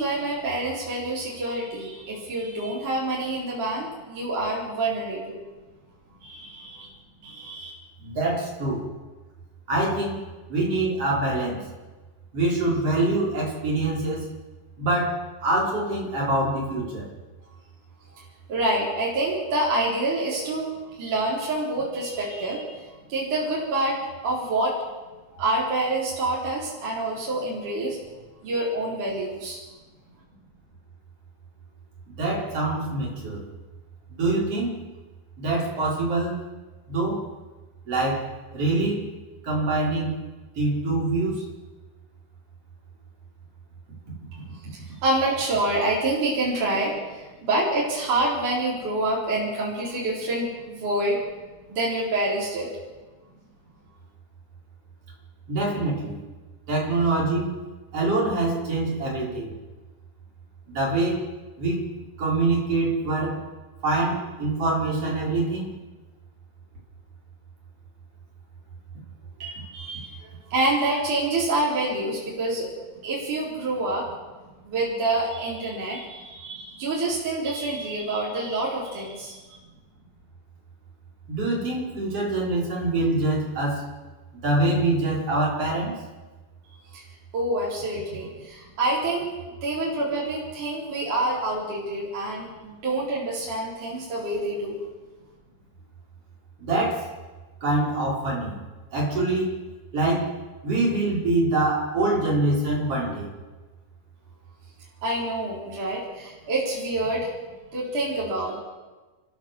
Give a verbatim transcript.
why my parents value security. If you don't have money in the bank, you are vulnerable. That's true. I think we need a balance. We should value experiences but also think about the future. Right. I think the ideal is to learn from both perspectives, take the good part of what our parents taught us and also embrace your own values. That sounds mature. Do you think that's possible though? Like really combining the two views? I'm not sure. I think we can try, but it's hard when you grow up in completely different world than your parents did. Definitely. Technology alone has changed everything. The way we communicate, work, find information, everything. And that changes our values because if you grew up with the internet, you just think differently about a lot of things. Do you think future generation will judge us the way we judge our parents? Oh, absolutely. I think they will probably think we are outdated and don't understand things the way they do. That's kind of funny. Actually, like we will be the old generation one day. I know, right? It's weird to think about.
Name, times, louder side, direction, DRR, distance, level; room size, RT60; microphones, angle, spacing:
voice 1, 0.0-5.4 6.2-6.9 7.2-7.7 18.5-22.8 23.1-24.0 24.2-24.7 25.4-28.0 28.4-29.6 44.9-51.2 51.7-52.7 69.4-70.1 70.5-72.7 73.0-74.1 74.7-79.4 86.9-87.0 87.3-89.3 89.6-94.8 105.0-107.3 107.7-108.6, right 2 dB, 60° right, -5 dB, 5.6 m, -27 dB
voice 2, 8.0-8.9 9.7-10.2 10.5-11.7 12.3-14.3 14.8-17.1 32.1-33.4 34.1-34.9 35.4-36.4 36.9-37.2 37.9-38.2 38.5-39.0 39.4-40.2 40.6-41.4 55.5-56.2 56.7-57.6 57.9-59.5 60.7-61.2 61.6-61.8 62.2-63.4 63.8-65.7 81.3-83.9 84.4-86.0 96.6-97.1 97.6-98.6 98.9-99.5 99.9-100.3 100.6-103.3, right 2 dB, 40° right, -3 dB, 6.2 m, -25 dB
29.5 x 14.5 x 7.7 m, 1.2 s
omnidirectional pair, 4.1 m